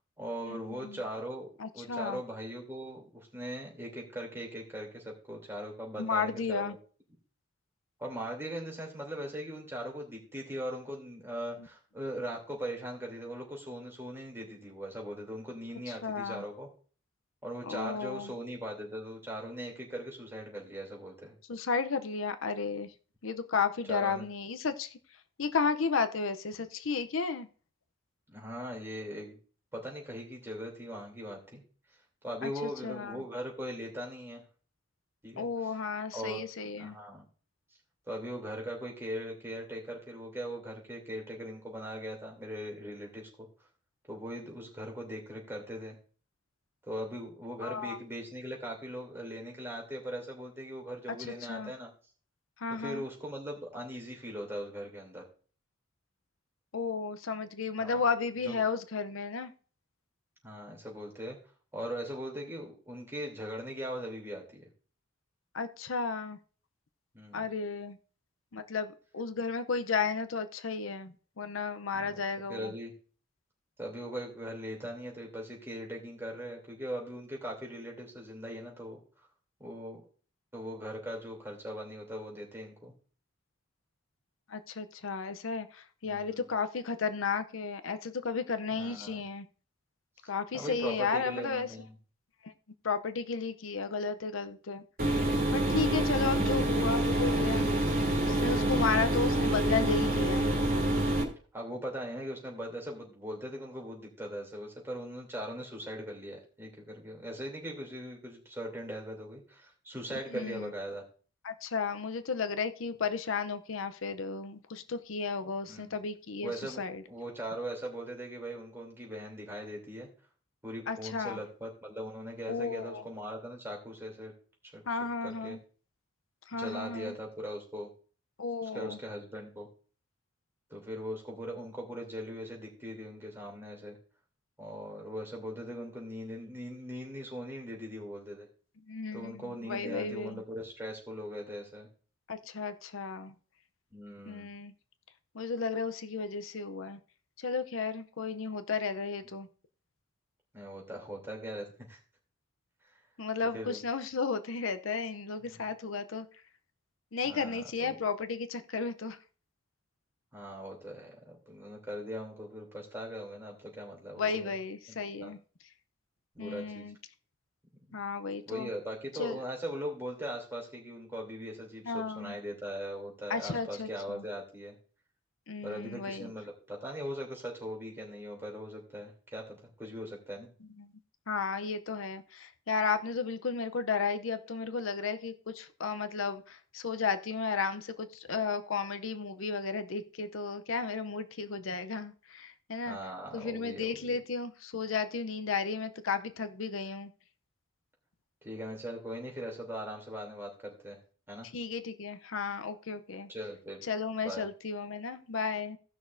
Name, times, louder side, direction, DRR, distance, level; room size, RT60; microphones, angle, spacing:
voice 1, 0.2-6.8 8.0-16.7 17.4-21.3 23.9-24.2 28.3-29.4 29.7-31.6 32.2-34.4 35.2-35.7 36.1-36.4 36.7-37.2 38.1-43.5 44.1-46.0 46.9-51.9 52.7-55.2 57.8-58.0 58.4-58.6 60.4-61.4 61.7-64.7 67.1-67.5 71.9-72.1 72.5-72.9 73.8-79.0 79.6-80.0 80.5-82.9 86.0-86.5 88.7-89.2 90.5-92.0 101.5-111.0 115.7-116.0 116.4-120.1 120.6-124.3 124.7-124.8 125.2-125.6 126.5-127.9 128.7-129.7 130.7-134.0 134.6-138.5 139.1-141.9 143.9-144.5 150.5-152.0 153.5-153.8 155.5-155.7 157.2-158.0 160.3-164.5 164.9-165.3 166.3-166.9 168.5-174.7 175.6-180.5 192.8-194.2 198.4-201.0 201.3-201.5 203.3-203.8 204.2-204.5, equal, 10° right, -1 dB, 3.0 m, -40 dB
voice 2, 1.6-2.2 6.0-6.7 16.0-16.4 17.7-18.3 21.5-22.9 23.2-24.9 25.4-27.5 32.4-33.2 35.4-37.0 47.6-48.0 51.2-51.7 52.6-53.0 56.7-59.5 65.5-66.4 67.3-68.0 68.5-72.7 84.5-89.4 90.3-91.7 92.8-94.8 95.5-97.7 98.2-100.5 110.3-110.7 111.4-116.5 116.8-117.0 120.9-121.4 122.5-123.0 124.9-125.6 126.5-127.1 128.4-129.0 138.9-140.4 142.3-143.3 144.3-144.7 145.3-147.0 147.4-149.5 153.2-156.3 157.1-159.2 164.2-165.4 166.4-166.9 167.9-168.7 169.2-169.4 171.9-172.3 173.3-174.2 175.5-176.3 180.8-180.9 181.3-193.0 193.3-197.1 201.5-203.3 203.9-205.8, left 5 dB, 80° left, 10 dB, 0.7 m, -33 dB
sound 1, 95.0-101.2, right 1 dB, 45° right, 2.9 m, -27 dB
17.5 x 6.2 x 2.6 m, 0.40 s
head